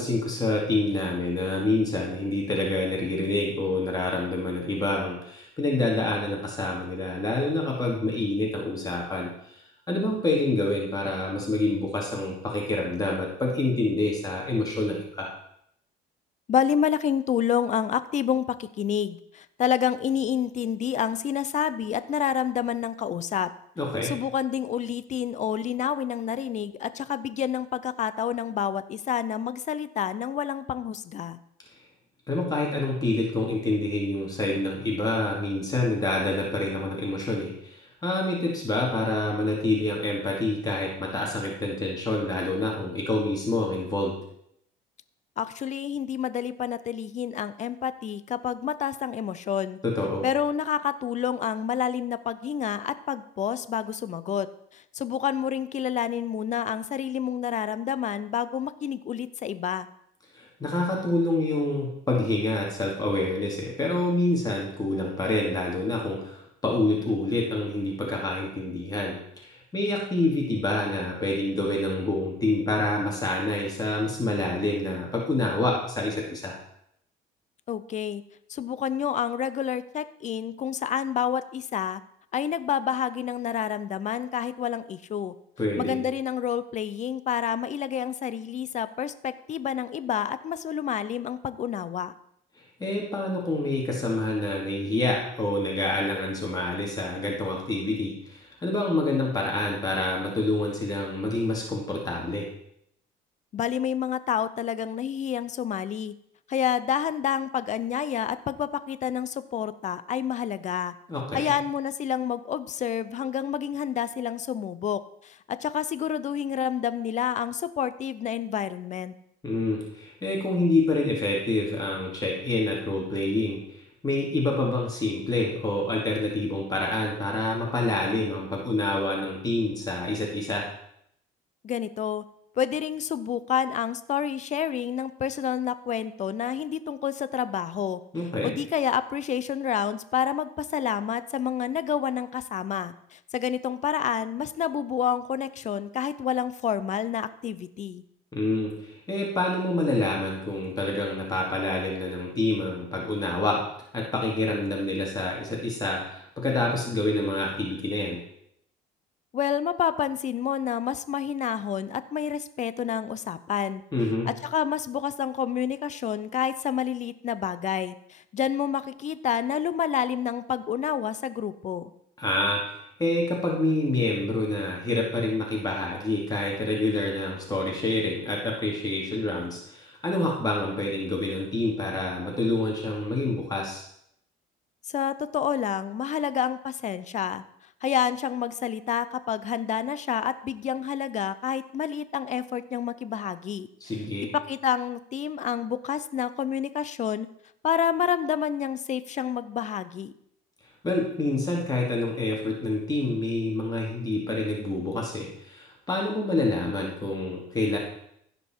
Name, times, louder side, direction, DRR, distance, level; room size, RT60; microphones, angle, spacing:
voice 1, 0.0-9.6 9.9-15.3 23.8-24.1 32.3-44.2 49.8-50.3 60.3-76.6 85.6-85.9 92.8-102.5 111.1-111.4 119.4-130.7 138.1-138.5 148.3-153.6 153.9-158.2 163.9-164.3 172.2-183.8 193.8-194.3 200.8-207.8, left 2 dB, 20° left, -2 dB, 2.5 m, -27 dB
voice 2, 16.5-23.5 24.0-31.4 45.4-49.8 50.2-59.9 77.7-78.2 78.5-82.0 82.3-85.3 85.8-92.1 103.5-106.1 106.5-110.9 111.3-119.1 131.6-132.2 132.6-138.0 138.4-148.0 159.3-163.8 164.2-171.9 184.9-187.4 187.8-193.7 194.2-197.3 197.6-200.1, left 9 dB, 45° left, 15 dB, 0.6 m, -28 dB
15.5 x 5.3 x 4.5 m, 0.72 s
cardioid pair, 110°, 17 cm